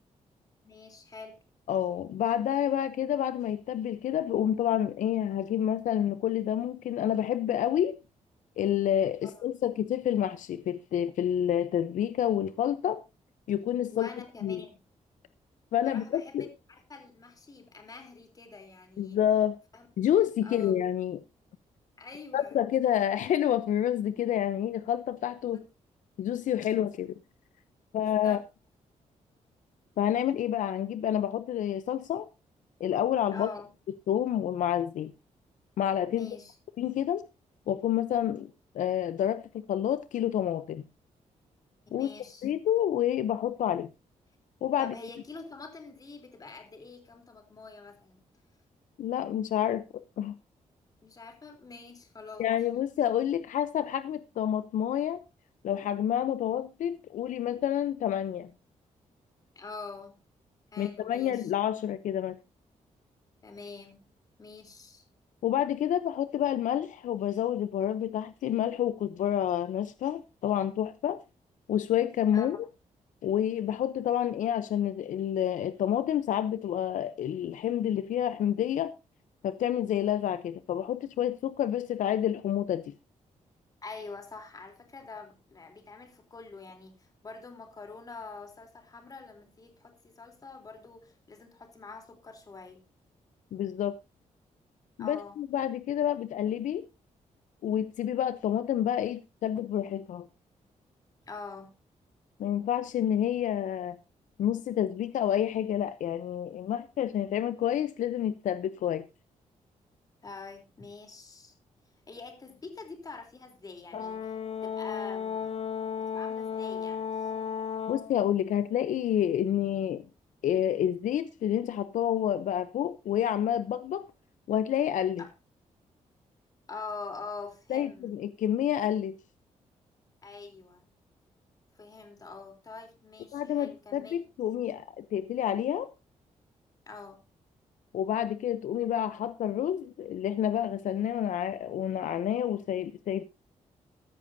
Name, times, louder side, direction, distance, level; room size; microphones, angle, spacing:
voice 1, 0.6-1.4 9.2-9.3 13.9-14.8 15.8-19.2 19.7-19.9 20.4-20.7 22.0-22.6 27.9-28.4 33.3-33.7 36.1-36.5 41.9-42.5 44.8-48.2 51.0-52.5 59.5-60.1 60.7-61.5 63.4-64.0 64.4-65.0 72.3-72.6 83.8-92.8 95.0-95.4 101.2-101.7 110.2-111.5 112.1-114.3 114.6-115.5 116.1-117.3 125.2-125.3 126.7-128.1 130.2-130.8 131.7-134.2 136.9-137.2, left 4 dB, 30° left, 3.5 m, -45 dB
voice 2, 1.7-8.0 8.6-13.0 13.5-14.1 14.4-14.6 15.7-16.5 19.0-19.6 20.0-21.2 22.3-25.6 26.2-27.1 27.9-28.4 30.0-32.3 32.8-33.5 34.1-35.1 35.8-36.4 36.8-37.3 37.7-40.9 41.9-42.1 42.4-43.9 44.6-44.9 49.0-50.4 52.4-55.2 55.6-58.5 60.8-62.4 65.4-71.2 71.7-72.7 73.2-78.9 79.4-82.9 93.5-94.0 95.0-96.9 97.6-100.3 102.4-104.0 104.4-109.0 117.9-120.1 120.4-124.1 124.5-125.2 127.7-129.2 133.3-135.9 137.9-143.2, left 10 dB, 80° left, 0.7 m, -29 dB
Brass instrument, 113.9-118.1, left 7 dB, 50° left, 1.6 m, -34 dB
15.0 x 13.5 x 2.7 m
wide cardioid pair, 145°, 13 cm